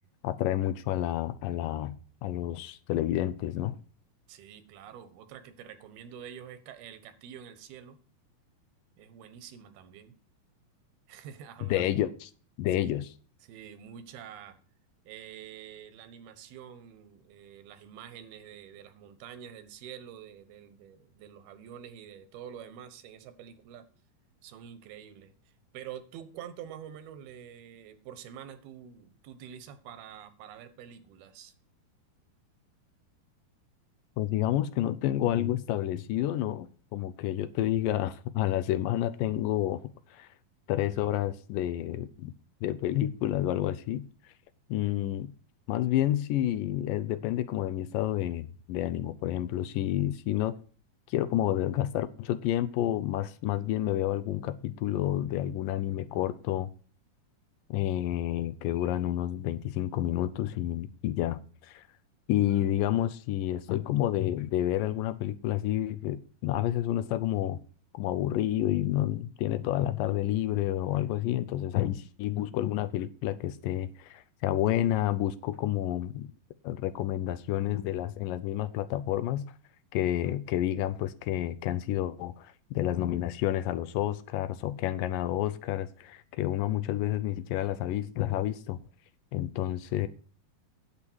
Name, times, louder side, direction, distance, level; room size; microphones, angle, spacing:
voice 1, 0.2-3.8 11.6-12.1 12.6-13.1 34.2-39.8 40.1-40.3 40.7-42.3 42.6-44.1 44.7-45.3 45.7-50.5 51.1-56.7 57.7-61.8 62.3-67.6 67.9-76.3 76.6-79.4 79.9-88.8 89.3-90.1, left 13 dB, 80° left, 2.1 m, -29 dB
voice 2, 4.3-8.0 9.0-10.1 11.1-11.9 13.4-14.6 15.1-23.9 24.4-25.3 25.7-31.5 62.4-62.7, right 9 dB, 90° right, 3.1 m, -47 dB
9.7 x 8.4 x 4.6 m
omnidirectional pair, 4.3 m